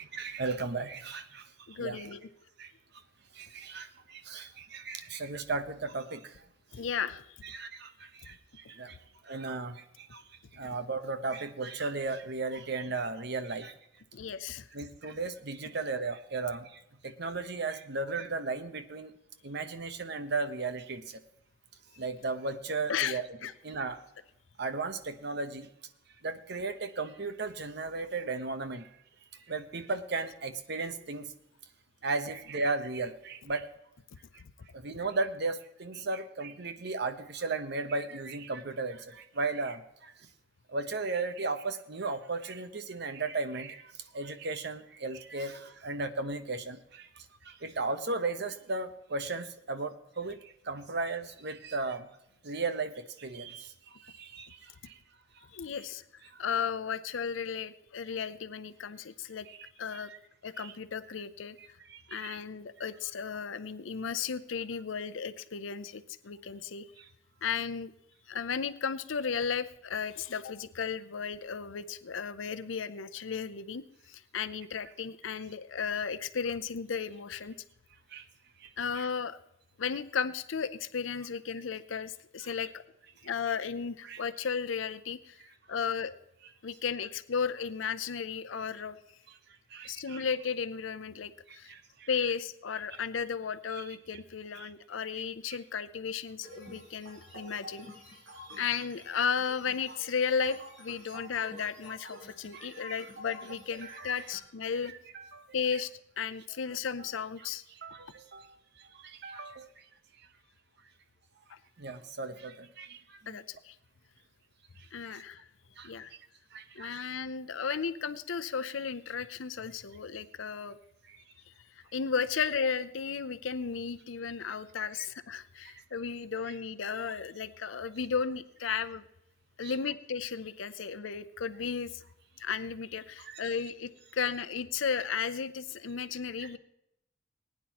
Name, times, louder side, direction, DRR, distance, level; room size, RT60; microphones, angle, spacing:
voice 1, 0.0-2.1 2.6-2.7 3.3-6.4 7.4-9.0 9.2-10.2 10.5-13.7 14.7-19.1 19.4-21.2 22.0-23.3 23.6-24.0 24.6-25.7 26.2-28.9 29.5-31.3 32.0-33.7 34.7-40.1 40.7-52.1 52.4-55.0 59.5-60.2 60.6-60.7 61.6-62.4 62.8-62.9 67.0-67.1 78.1-78.2 78.6-79.1 82.4-82.7 84.0-84.2 89.7-90.2 91.5-92.1 94.5-94.7 95.1-95.2 98.4-98.6 102.5-103.0 103.8-104.4 104.9-105.5 107.8-109.8 111.8-113.4 114.8-114.9 115.8-116.2 116.5-117.1 121.1-121.2 125.6-125.7 129.6-129.7 133.2-133.4 136.4-136.5, right 3 dB, 60° right, 9 dB, 1.0 m, -36 dB
voice 2, 1.7-2.3 6.7-7.3 14.1-14.7 22.9-23.5 55.5-56.0 56.4-59.5 59.8-60.1 60.4-61.6 62.1-66.9 67.4-67.9 68.3-77.6 78.8-79.4 79.8-82.8 83.2-85.3 85.7-86.1 86.6-89.0 89.8-91.7 92.1-97.9 98.6-104.9 105.5-105.9 106.2-107.6 111.5-111.6 113.3-113.7 114.9-115.4 115.8-116.1 116.8-120.8 121.9-129.0 129.6-132.0 132.4-136.6, left 6 dB, 85° left, 12 dB, 0.6 m, -34 dB
sound 1, 96.4-104.4, left 1 dB, 75° right, 4.1 m, -49 dB
19.5 x 9.8 x 3.0 m, 0.78 s
head